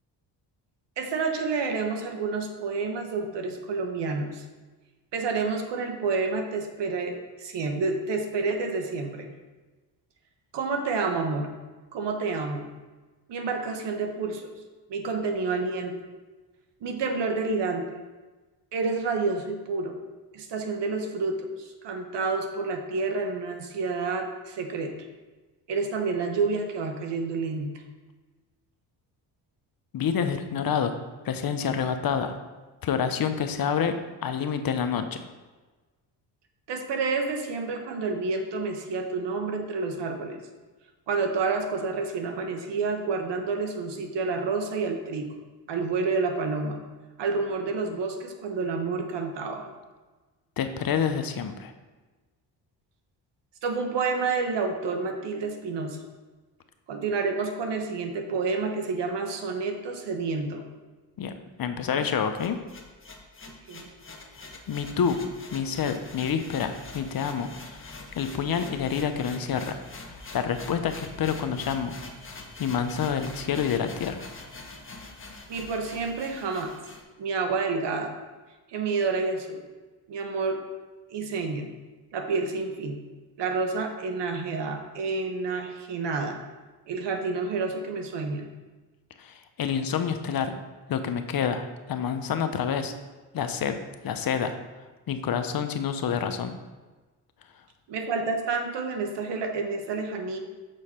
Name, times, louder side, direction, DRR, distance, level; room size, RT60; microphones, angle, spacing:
voice 1, 1.0-4.4 5.1-9.3 10.5-11.5 11.9-12.7 13.3-14.5 14.9-16.0 16.8-17.9 18.7-20.0 20.3-24.9 25.7-27.7 36.7-40.4 41.1-45.3 45.7-46.8 47.2-49.7 53.6-56.0 56.9-60.7 63.7-63.9 75.5-76.8 77.2-78.1 78.7-79.6 80.1-80.6 81.1-81.7 82.1-83.0 83.4-86.4 86.9-88.5 97.9-100.4, right 4 dB, 70° right, 4 dB, 1.2 m, -29 dB
voice 2, 29.9-31.0 31.2-32.3 32.8-35.2 50.6-51.7 61.2-61.3 61.6-62.6 64.7-65.2 65.5-71.9 72.6-74.3 89.2-90.5 90.9-92.9 93.3-93.8 94.0-94.5 95.1-96.6, left 7 dB, 50° left, 8 dB, 0.8 m, -28 dB
sound 1, 62.0-77.0, left 3 dB, 30° left, 1.3 m, -44 dB
6.3 x 6.3 x 4.3 m, 1.2 s
cardioid pair, 75°, 44 cm